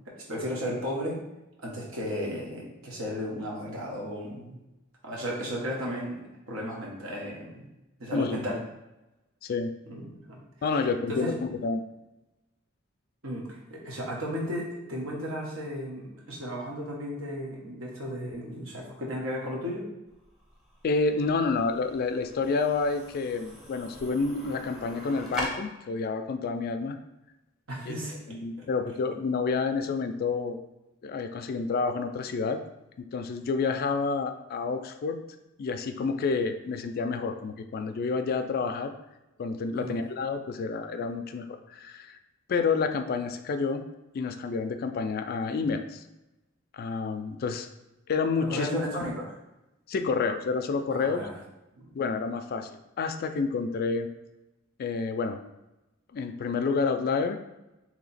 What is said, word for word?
Prefiero ser pobre antes que, que ser un amargado. A ver, eso, eso crea también problemas ment- eh, de No, salud sí, mental. sí. Mm, ah. No, no, yo creo Entonces, que mm, eh, o sea, actualmente te encuentras eh, o sea, trabajando también de, de esto de, o sea, que tenga que ver con lo tuyo. Eh, no, no, no. lo- La, la historia va de que, bueno, estuve en la campaña con el banco, que odiaba con toda mi alma, y- Sí. pero pues yo, mi novia en ese momento había conseguido un trabajo en otra ciudad, entonces yo viajaba a Oxford y así como que me sentía mejor, como que cuando yo iba allá a trabajar, cuando ten- la tenía al Mm, lado, pues era, era mucho mejor. Pero la campaña se cayó y nos cambiaron de campaña a emails. Ah, entonces era ¿Los correos muchísimo. electrónicos? Sí, correos, era solo Ah, vale, correos. vale. Bueno, era más fácil. Hasta que encontré, eh, bueno, en primer lugar Outlier,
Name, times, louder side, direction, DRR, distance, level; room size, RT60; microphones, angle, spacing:
voice 1, 0.3-1.2 1.6-4.6 5.0-6.2 6.5-7.7 8.0-8.6 9.9-10.4 10.8-11.4 13.2-19.8 27.7-28.7 39.7-40.0 48.4-49.3 50.9-51.4 51.7-51.9, equal, 85° right, -3 dB, 1.1 m, -34 dB
voice 2, 9.4-9.7 10.6-11.8 20.8-27.0 27.9-28.0 28.3-30.6 31.0-32.6 33.0-35.2 35.6-38.9 39.4-42.2 42.5-43.8 44.1-46.0 46.7-47.7 48.1-48.7 49.0-49.1 49.9-51.3 51.9-52.7 53.0-54.1 54.8-55.4 56.1-57.4, left 4 dB, 50° left, 8 dB, 0.3 m, -29 dB
sound 1, 20.1-25.5, equal, ahead, 0.7 m, -42 dB
3.1 x 2.9 x 4.0 m, 0.96 s
head